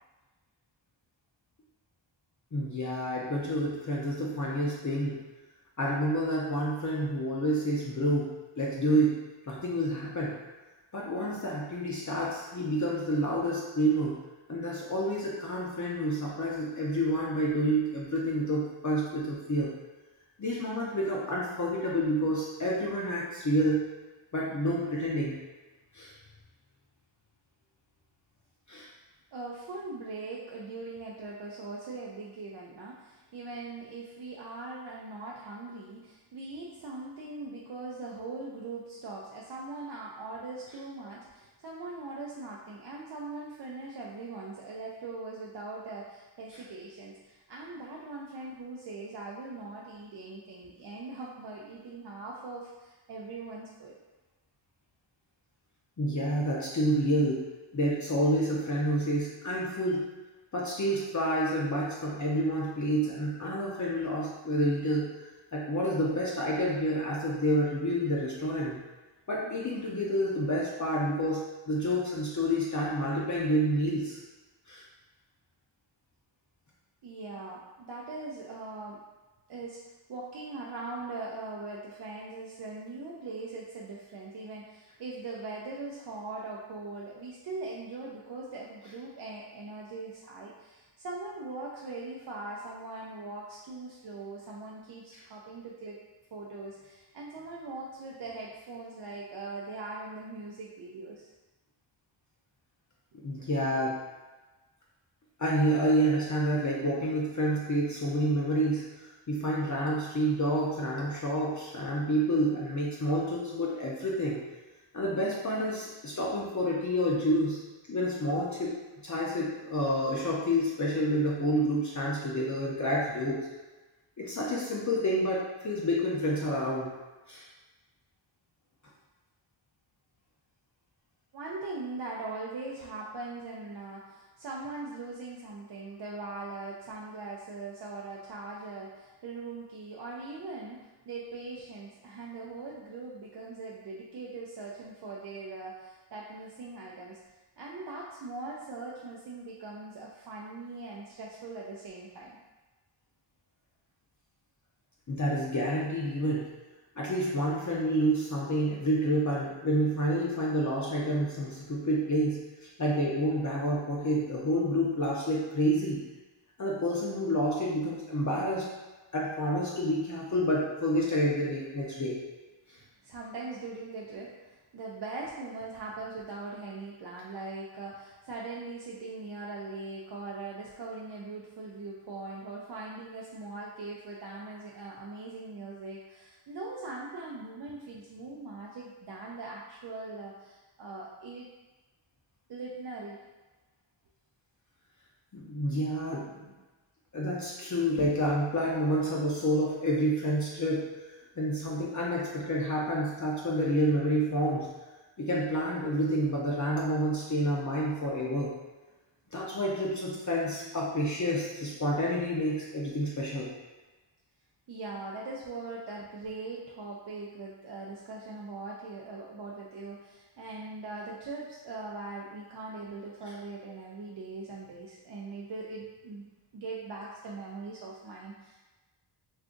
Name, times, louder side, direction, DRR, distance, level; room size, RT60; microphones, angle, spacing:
voice 1, 2.5-5.2 5.8-9.2 9.5-10.4 10.9-14.2 14.5-19.7 20.4-23.8 24.3-25.4 25.9-26.1 28.7-28.9 46.5-46.6 56.0-57.4 57.7-60.0 60.5-65.1 65.5-68.8 69.3-74.2 74.7-74.8 95.1-95.2 103.2-104.0 105.4-114.4 114.9-117.6 117.9-118.7 119.0-123.5 124.2-126.9 127.3-127.5 155.1-156.5 157.0-166.0 166.6-168.6 169.1-172.2 172.7-172.8 195.3-196.5 197.1-200.9 201.4-204.7 205.2-208.5 209.3-213.5, equal, 40° left, -4 dB, 0.5 m, -29 dB
voice 2, 29.3-53.9 69.4-69.7 77.0-79.0 79.5-79.8 80.1-96.0 96.3-101.3 131.3-147.2 147.6-152.4 173.0-191.5 192.5-193.2 214.7-226.3 226.5-228.6, right 3 dB, 55° right, -4 dB, 0.5 m, -41 dB
2.5 x 2.4 x 3.6 m, 1.2 s
wide cardioid pair, 60°, 49 cm